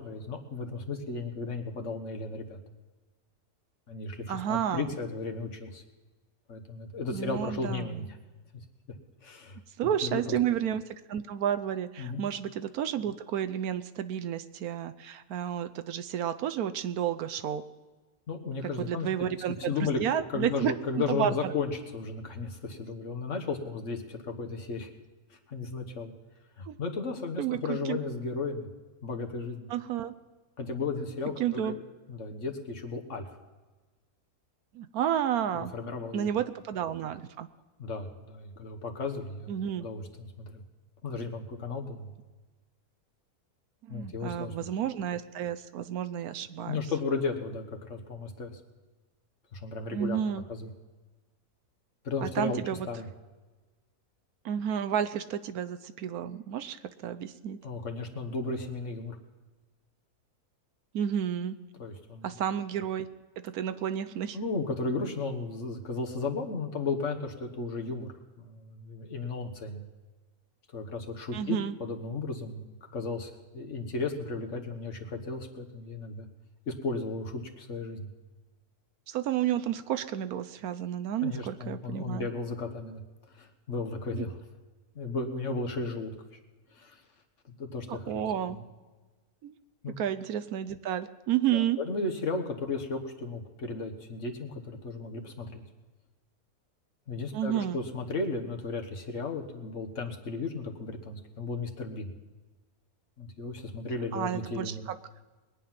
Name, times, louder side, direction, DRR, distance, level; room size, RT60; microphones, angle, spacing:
voice 1, 0.0-2.6 3.9-5.8 6.5-8.1 9.2-9.6 10.0-10.4 12.0-12.2 18.3-19.1 19.6-20.0 20.3-24.9 25.3-26.1 26.6-28.7 29.0-29.7 30.6-31.8 32.1-33.3 35.5-36.3 37.8-39.5 39.8-40.6 41.0-42.1 43.9-44.6 46.7-48.6 49.5-50.2 50.5-50.7 52.0-52.6 52.9-53.1 57.6-59.2 61.8-62.3 64.3-69.9 70.7-76.3 76.7-78.1 81.2-83.0 83.4-84.4 84.9-86.1 86.7-87.0 87.6-88.2 88.5-88.6 89.8-89.9 91.5-95.6 97.1-102.1 103.2-104.8, left 3 dB, 50° left, 3 dB, 1.5 m, -35 dB
voice 2, 4.3-5.0 7.1-8.1 9.8-17.6 18.8-21.5 26.6-26.8 27.4-28.0 29.7-30.1 31.4-31.8 34.7-35.7 36.1-37.5 39.5-39.9 43.8-46.8 49.9-50.4 52.2-52.9 54.4-57.6 60.9-61.6 62.2-63.1 63.4-64.4 71.3-71.7 79.1-82.3 84.2-84.3 87.9-88.6 89.4-89.5 90.0-91.8 97.3-97.8 104.1-104.9, right 9 dB, 75° right, 10 dB, 1.1 m, -31 dB
21.0 x 9.3 x 5.8 m, 1.3 s
omnidirectional pair, 1.7 m